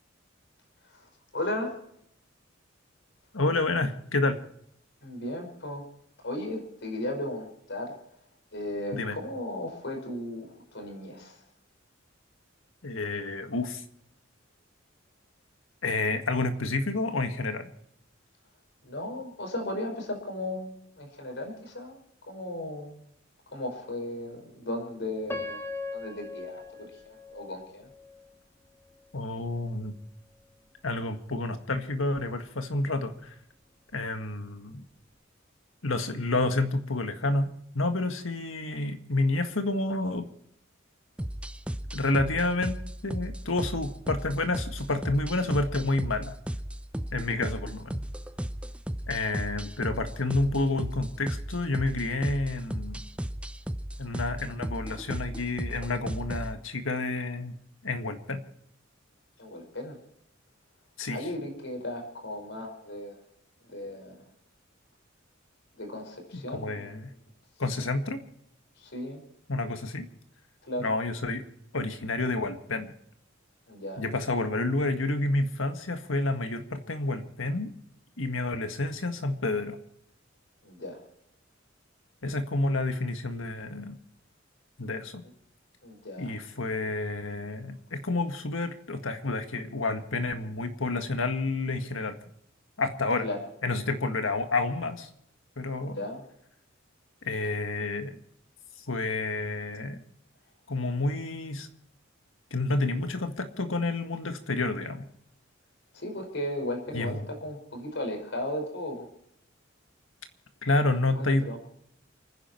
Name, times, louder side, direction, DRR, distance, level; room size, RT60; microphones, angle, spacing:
voice 1, 0.8-1.8 5.0-5.8 6.2-7.9 8.5-11.4 18.8-22.0 22.3-23.1 23.5-27.9 59.4-60.0 61.1-63.2 63.7-64.2 65.8-67.1 68.8-69.2 70.6-70.9 73.7-74.0 80.6-81.0 85.8-86.4 93.2-93.4 95.8-96.2 105.9-109.1 111.1-111.6, left 1 dB, 60° left, 3 dB, 5.4 m, -36 dB
voice 2, 3.3-4.4 8.9-9.2 12.8-13.8 15.8-17.7 29.1-29.9 30.8-33.3 33.9-34.8 35.8-40.3 41.9-42.8 43.0-46.3 47.1-48.0 49.1-53.0 54.0-57.5 57.8-58.4 61.0-61.2 66.3-67.1 67.6-68.2 69.5-70.1 70.8-71.5 71.7-72.9 74.0-77.7 78.2-79.8 82.2-84.0 84.8-85.2 86.2-92.1 92.8-93.3 93.6-95.1 95.6-96.0 97.2-98.2 98.8-100.0 100.7-101.7 102.5-105.1 106.9-107.3 110.6-111.5, left 2 dB, 75° left, 7 dB, 1.8 m, -29 dB
Piano, 25.3-28.3 28.9-29.0 29.6-29.9, left 3 dB, 15° left, 1.7 m, -39 dB
sound 1, 41.2-56.5, right 1 dB, 5° right, 0.5 m, -35 dB
29.0 x 10.5 x 4.6 m, 0.71 s
head